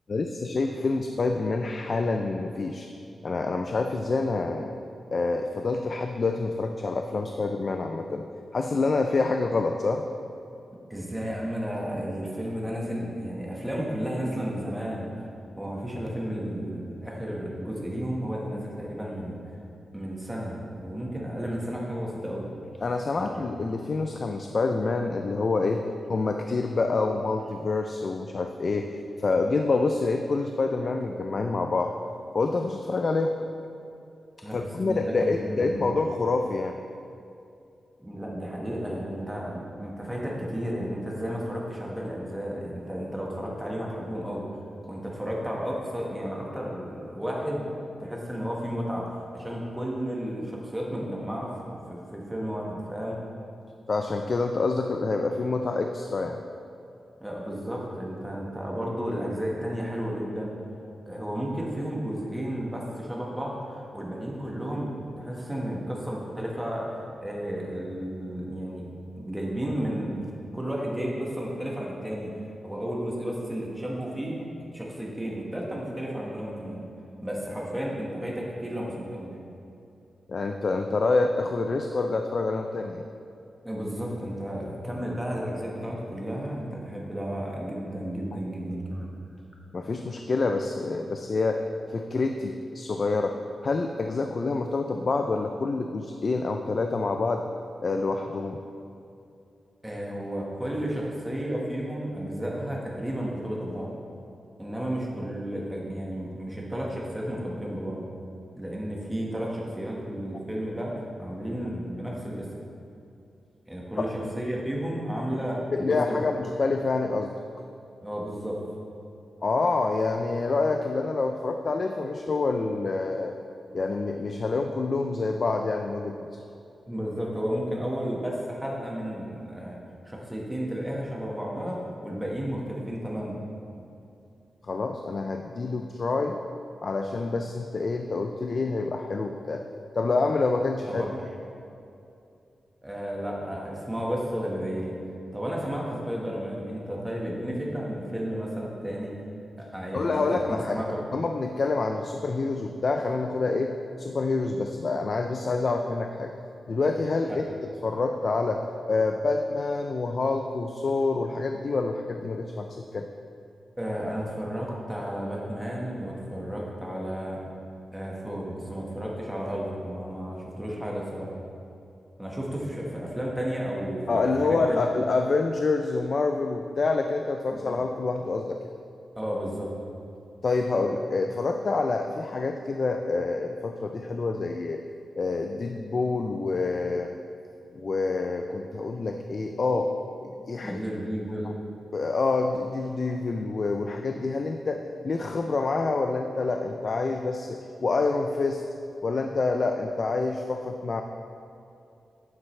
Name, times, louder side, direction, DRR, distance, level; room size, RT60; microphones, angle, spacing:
voice 1, 0.1-2.9 3.2-4.7 5.1-8.2 8.5-10.0 22.8-25.8 26.1-28.9 29.2-31.9 32.3-33.4 34.5-36.8 53.9-56.4 80.3-83.0 89.7-91.6 91.9-97.4 97.8-98.6 114.0-114.1 115.3-115.4 115.7-117.3 119.4-123.4 123.7-126.3 134.7-136.4 136.8-139.6 139.9-141.0 149.9-150.8 151.1-156.3 156.7-157.4 157.8-163.1 174.1-178.6 180.4-184.8 185.2-187.2 187.8-189.9 190.2-190.8 191.9-198.6 199.0-201.0, left 3 dB, 45° left, 5 dB, 0.4 m, -27 dB
voice 2, 10.9-15.3 15.6-19.4 19.9-22.5 23.1-23.3 34.4-35.9 38.0-44.5 44.9-47.7 48.0-53.2 57.2-60.6 61.0-68.8 69.2-72.4 72.6-74.4 74.7-76.8 77.2-79.3 83.6-89.1 99.8-103.9 104.6-108.0 108.6-112.5 113.7-116.2 118.0-118.6 126.9-129.8 130.0-133.4 140.9-141.2 142.8-144.9 145.3-149.2 149.6-151.0 157.3-157.4 163.8-167.4 167.9-171.3 172.2-174.8 177.5-177.6 179.2-179.7 190.6-191.6, equal, 5° right, -3 dB, 1.4 m, -32 dB
9.2 x 7.3 x 3.2 m, 2.6 s
wide cardioid pair, 110°, 0 cm